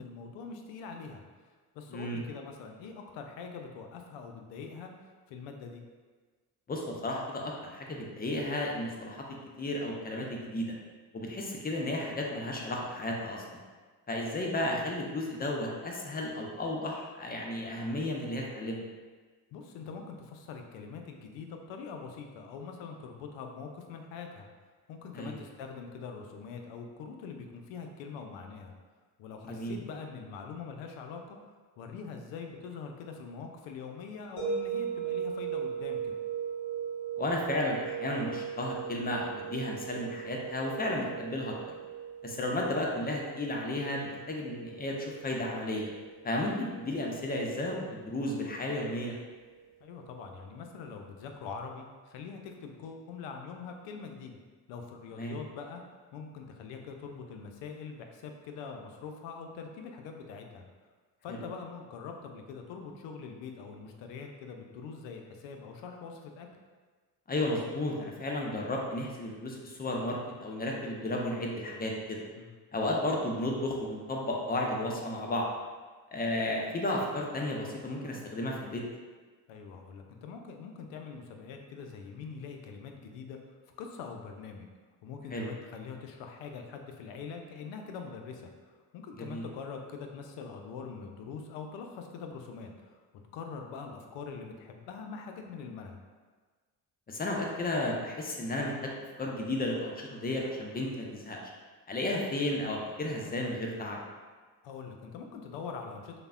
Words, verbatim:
الموضوع مش تقيل عليها، بس قول لي كده امم مثلا ايه اكتر حاجة بتوقفها او بتضايقها في المادة دي؟ بُص، هو بصراحة كده أكتر حاجة بتضايقها المصطلحات الكتير أو الكلمات الجديدة، وبتحس كده إن هي حاجات ما لهاش علاقة بحياتنا أصلًا، فإزاي بقى أخلّي الجزء دوّة أسهل أو أوضح يعني أهمية من اللي هي تتعلمه؟ بص انت ممكن تفسر الكلمات الجديدة بطريقة بسيطة او مثلا تربطها بموقف من حياتها. ممكن كمان إمم، تستخدم كده الرسومات او الكروت اللي بيكون فيها الكلمة ومعناها. ولو حسيت جميل. بقى ان المعلومة ملهاش علاقة، وريها ازاي بتظهر كده في المواقف اليومية او اللي هي بتبقى ليها فايدة قدام كده. هو أنا فعلًا أحيانًا باشرح لها الكلمة أو بادّيها مثال من حياتها وفعلًا بتتقبلها أكتر، بس لو المادة بقى كلها تقيلة عليها بتحتاج إن هي تشوف فايدة عملية، فممكن تدّي لي أمثلة إزاي أربط الدروس بالحياة اليومية؟ أيوه طبعًا، يعني مثلًا لو بتذاكروا عربي خلّيها تكتب جملة عن يومها بكلمة جديدة، لو في الرياضيات تمام، بقى ممكن تخلّيها كده تربط المسائل بحساب كده مصروفها أو ترتيب الحاجات بتاعتها. فأنت حلو. بقى م جرّبت قبل كده تربط شغل البيت أو المشتريات كده بالدروس زي الحساب أو شرح وصفة أكل؟ أيوه مضبوط، أنا فعلًا جرّبت نحسب الفلوس في السوبر ماركت أو نرتّب الدولاب ونعد الحاجات كده، إمم. أوقات برضه بنطبخ وبنطبّق قواعد الوصفة مع بعض، آآ في بقى أفكار تانية بسيطة ممكن أستخدمها في البيت؟ أيوه هاقول لك، أنت ممكن ممكن تعمل مسابقات كده زي مين يلاقي كلمات جديدة في قصة أو برنامج، وممكن حلو، كمان تخلّيها تشرح حاجة لحد في العيلة كإنها كده مدرسة. ممكن كمان جميل، تجرّب كده تمثّل أدوار من الدروس أو تلخّص كده برسومات، وتكرر بقى الأفكار اللي بتحبها مع حاجات من المنهج. بس أنا أوقات كده باحس إن أنا محتاج أفكار جديدة للأنشطة ديّة عشان بنتي ما تزهقش، ألاقيها فين أو أبتكرها إزاي من غير تعب؟ هاقول لك، أنت ممكن تدوّر على أنشطة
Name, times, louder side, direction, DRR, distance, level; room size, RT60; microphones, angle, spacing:
voice 1, 0.0-4.9 5.3-5.8 19.5-24.5 24.9-28.7 29.2-36.1 49.8-54.4 54.7-55.8 56.1-60.6 61.2-66.5 72.4-72.5 79.5-83.4 83.8-84.7 85.0-93.0 93.3-96.0 104.6-106.2, left 5 dB, 70° left, 4 dB, 0.5 m, -43 dB
voice 2, 6.7-9.2 9.6-10.7 11.1-13.6 14.1-18.8 25.1-25.3 29.4-29.8 37.2-41.5 42.2-45.9 46.2-49.1 55.1-55.4 61.3-61.4 67.3-72.2 72.7-75.5 76.1-78.8 85.3-85.5 89.2-89.4 97.1-98.9 99.2-101.4 101.9-104.0, left 1 dB, 20° left, -1 dB, 0.4 m, -33 dB
sound 1, 34.4-49.3, right 8 dB, 55° left, 1.5 m, -39 dB
3.2 x 2.1 x 2.4 m, 1.4 s
supercardioid pair, 60°, 46 cm